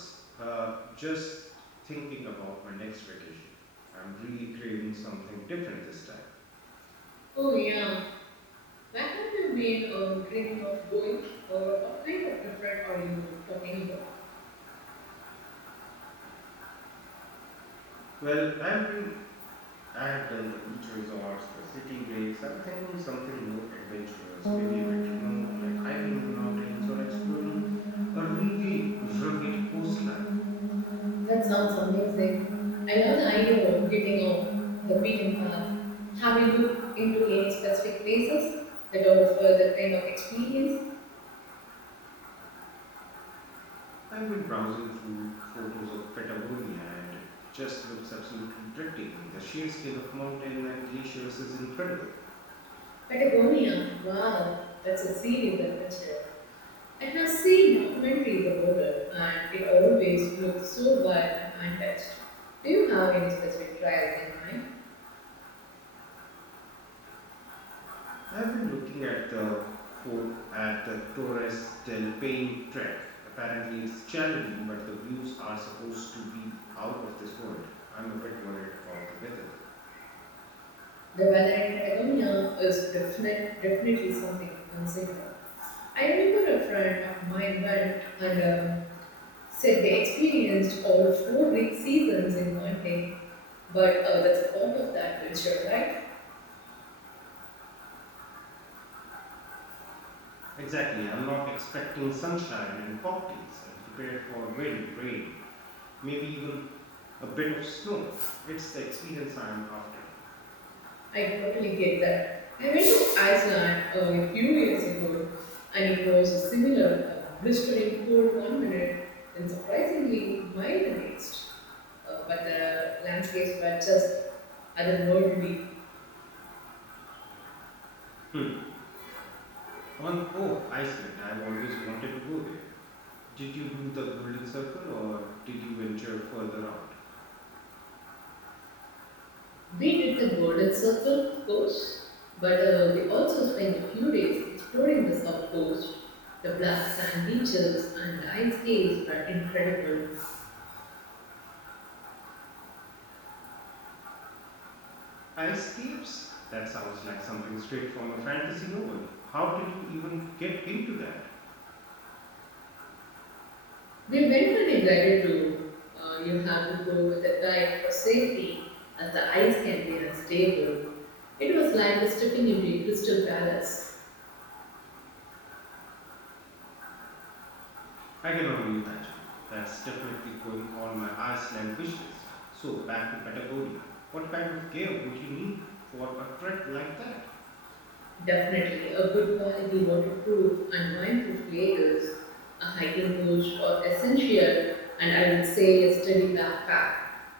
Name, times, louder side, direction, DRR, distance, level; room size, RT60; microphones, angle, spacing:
voice 1, 0.0-1.4 1.8-3.5 3.9-6.3 18.2-19.1 19.9-30.3 44.1-47.2 47.5-52.1 68.3-79.6 100.6-106.7 107.2-108.2 108.4-110.1 128.3-128.8 130.0-132.7 133.3-137.0 155.4-161.2 178.2-179.2 179.5-182.2 182.5-183.8 184.1-187.2, equal, ahead, -9 dB, 0.5 m, -36 dB
voice 2, 7.4-8.0 8.9-11.1 11.5-11.8 12.1-12.2 12.6-13.2 13.6-13.8 31.3-32.4 32.9-34.4 34.9-35.6 36.2-37.8 38.1-38.4 38.9-40.0 40.3-40.7 53.1-54.5 54.8-55.7 56.0-56.2 57.1-61.3 61.6-61.9 62.6-63.5 63.8-64.0 64.5-64.6 81.2-83.3 83.6-84.3 84.7-85.0 86.0-86.9 87.2-87.9 88.2-88.7 89.6-93.0 93.7-95.8 111.1-112.2 112.6-115.2 115.7-118.9 119.4-121.0 122.1-124.0 124.8-125.5 139.7-141.2 141.5-141.9 142.4-144.3 144.7-145.8 146.6-150.0 164.1-165.5 166.0-166.6 166.9-168.5 169.0-170.7 171.4-173.6 188.3-190.0 190.3-192.0 192.7-194.6 195.0-196.9, right 1 dB, 50° left, -4 dB, 0.8 m, -25 dB
sound 1, 24.4-37.3, right 1 dB, 75° left, 0.6 m, -33 dB
2.4 x 2.4 x 4.0 m, 1.0 s
head